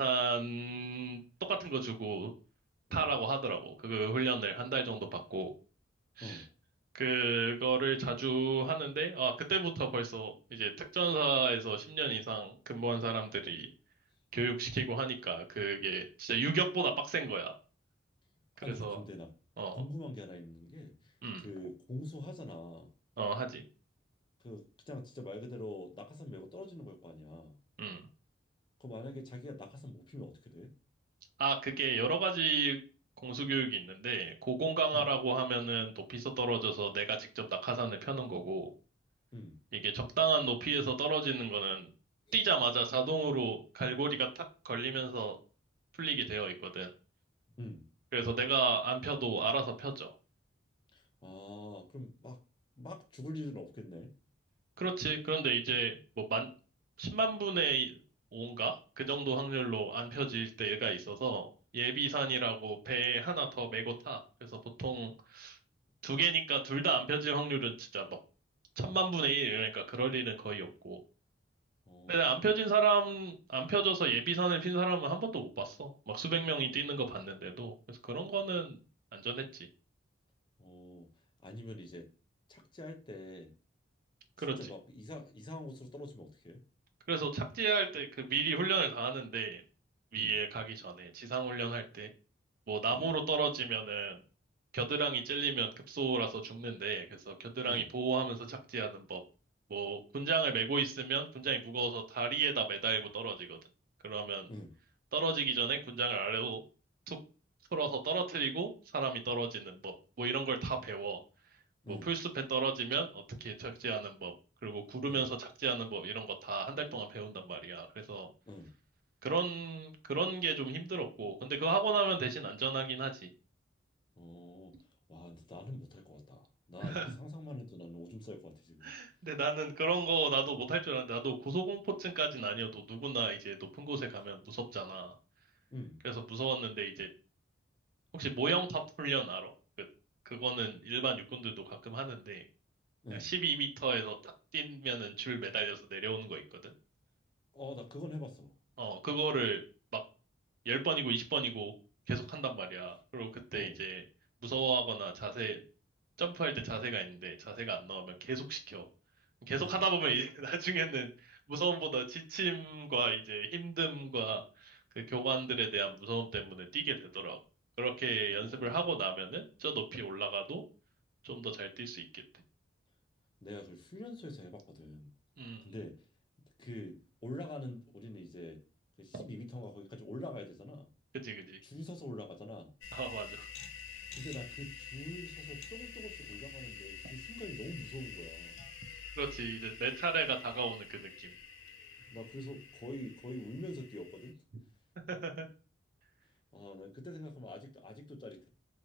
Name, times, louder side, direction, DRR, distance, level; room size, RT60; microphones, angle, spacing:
voice 1, 0.0-2.3 2.9-5.5 6.2-6.4 6.9-13.7 14.3-17.5 18.7-19.0 19.6-19.8 21.2-21.5 23.2-23.6 27.8-28.0 31.4-32.8 33.2-38.7 39.7-41.9 42.3-45.4 46.0-46.9 48.1-50.1 54.8-56.5 57.0-58.0 58.3-65.6 66.0-68.2 68.8-71.0 72.1-78.8 79.1-79.7 84.4-84.5 87.1-89.6 90.1-92.1 92.7-94.2 94.7-99.2 99.7-103.6 104.0-104.5 105.1-106.6 107.1-107.2 107.7-111.2 111.9-114.3 114.6-118.3 119.2-123.3 126.8-127.1 128.8-135.2 136.0-137.1 138.1-139.5 140.3-142.4 143.1-146.7 148.8-149.6 149.9-150.0 150.7-151.7 152.1-154.0 154.4-155.6 156.2-158.9 159.5-167.4 167.8-170.6 171.2-172.2 175.4-175.7 181.2-181.6 182.9-183.5 189.2-191.3 195.1-195.5, right 4 dB, 50° right, 6 dB, 0.5 m, -34 dB
voice 2, 6.2-6.5 18.6-19.3 19.7-22.9 24.4-27.6 28.8-30.7 34.9-35.1 39.3-39.6 47.6-47.9 50.9-52.4 52.8-54.1 71.9-72.5 76.7-76.8 80.6-81.1 81.4-82.1 82.5-83.5 84.4-86.6 90.2-90.3 92.9-93.1 97.7-97.9 104.5-104.7 111.8-112.1 115.1-115.3 118.5-118.7 121.2-121.3 124.2-124.7 125.1-128.9 135.7-136.0 143.0-143.3 147.5-148.5 153.5-153.8 159.6-159.8 168.2-168.8 173.4-175.1 175.6-176.0 176.6-178.6 179.0-180.9 181.6-182.7 184.1-188.6 192.0-194.3 196.5-198.5, left 1 dB, 25° left, 5 dB, 0.5 m, -46 dB
sound 1, 182.8-194.3, left 7 dB, 80° left, 0.5 m, -48 dB
3.1 x 2.6 x 2.7 m, 0.34 s
head